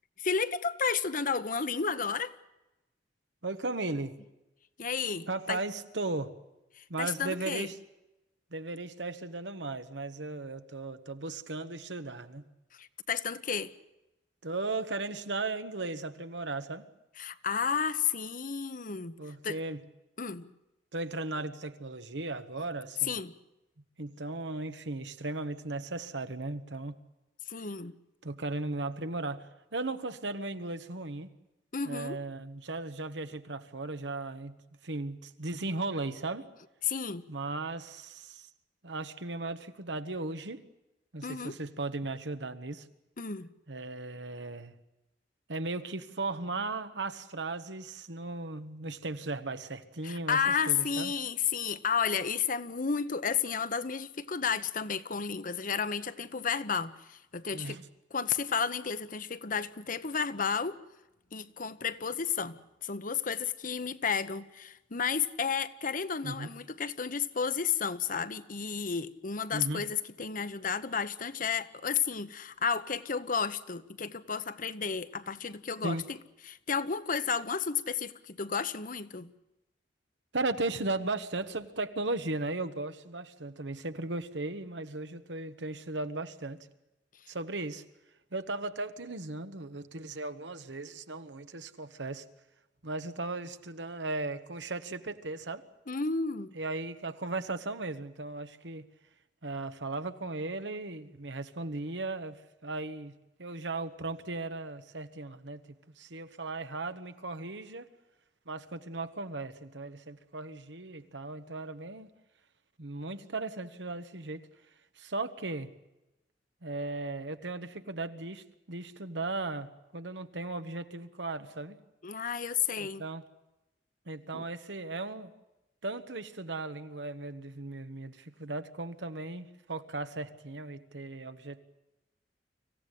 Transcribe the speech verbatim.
Felipe, tu tá estudando alguma língua agora? Oi, Camille. E aí, tá, Rapaz, estou, tá mas estudando o deveria, quê? deveria estar estudando mais, mas eu, eu tô, tô buscando estudar, né? Tu tá estudando o quê? Tô querendo estudar inglês, aprimorar, sabe? Ah, sim. Tu- Porque hum, tô entrando na área de tecnologia agora, assim, sim, então, enfim, extremamente necessário, né? Então, sim. tô querendo me aprimorar. Eu não considero meu inglês ruim, Uhum, é, já, já viajei para fora, já, enfim, desenrolei, sabe? sim. Mas acho que minha maior dificuldade hoje, não sei se vocês Uhum, podem me ajudar nisso, hum. é, é meio que formar as frases no, nos tempos verbais certinho, essas Ah, coisas, sabe? sim, sim. Ah, olha, isso é muito, assim, é uma das minhas dificuldades também com línguas. Geralmente é tempo verbal. Eu tenho dific... Quando se fala no inglês, eu tenho dificuldade com tempo verbal e com preposição. São duas coisas que me pegam. Mas é, querendo ou não, é Uhum, muito questão de exposição, sabe? E uma das coisas uhum, que tem me ajudado bastante é, assim, ah, o que é que eu gosto? E o que é que eu posso aprender a partir do que eu gosto? sim. Tem, tem alguma coisa, algum assunto específico que tu goste muito? Cara, eu tenho estudado bastante sobre tecnologia, né? E eu gosto bastante também. Sempre gostei, mas hoje eu tô- tenho estudado bastante sobre isso. Eu estava até utilizando, eu utilizei algumas vezes, não muitas, confesso, mas eu estava estudando é, com o chat G P T, sabe? E Hum. aí a conversação mesmo. Então eu acho que ah, falava com ele, me respondia, aí eu já o prompt era certinho lá, né? Tipo, se eu falar errado, me corrija, mas continua a conversa. Então ele sempre corrigia e tal. Então era bem muito interessante estudar desse jeito. Só que eh, eu tenho uma dificuldade de, es- de estudar quando eu não tenho um objetivo claro, sabe? Ah, eu sei. Então então, esse é um. Tanto estudar a língua é meu, dif- minha, minha dificuldade, como também focar certinho e ter objeto.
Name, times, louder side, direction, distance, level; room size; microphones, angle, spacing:
voice 1, 0.2-2.3 4.8-5.6 6.8-7.7 12.7-13.7 17.2-19.2 19.4-19.6 20.2-20.5 23.0-23.3 27.5-27.9 31.7-32.2 36.8-37.2 41.2-41.6 43.2-43.5 50.0-57.8 58.1-60.8 61.3-76.2 76.5-79.3 95.9-96.5 122.0-123.0 124.3-124.4, left 6 dB, 50° left, 1.0 m, -32 dB
voice 2, 3.4-4.2 5.3-6.3 6.9-7.8 8.5-12.4 14.4-16.9 19.2-19.8 20.9-23.2 24.0-27.0 28.2-31.3 31.8-34.6 34.8-36.5 37.3-38.5 38.8-40.6 41.1-42.9 43.7-44.7 45.5-50.4 50.7-51.1 57.5-57.8 66.2-66.5 69.5-69.8 75.8-76.0 80.3-86.6 87.3-87.8 88.3-92.2 92.8-95.6 96.5-98.8 99.4-103.1 103.4-105.6 106.0-107.9 108.5-112.1 112.8-114.5 115.0-115.7 116.6-121.8 122.8-123.2 124.1-125.3 125.8-131.6, right 2 dB, 80° right, 1.5 m, -36 dB
25.5 x 15.5 x 10.0 m
head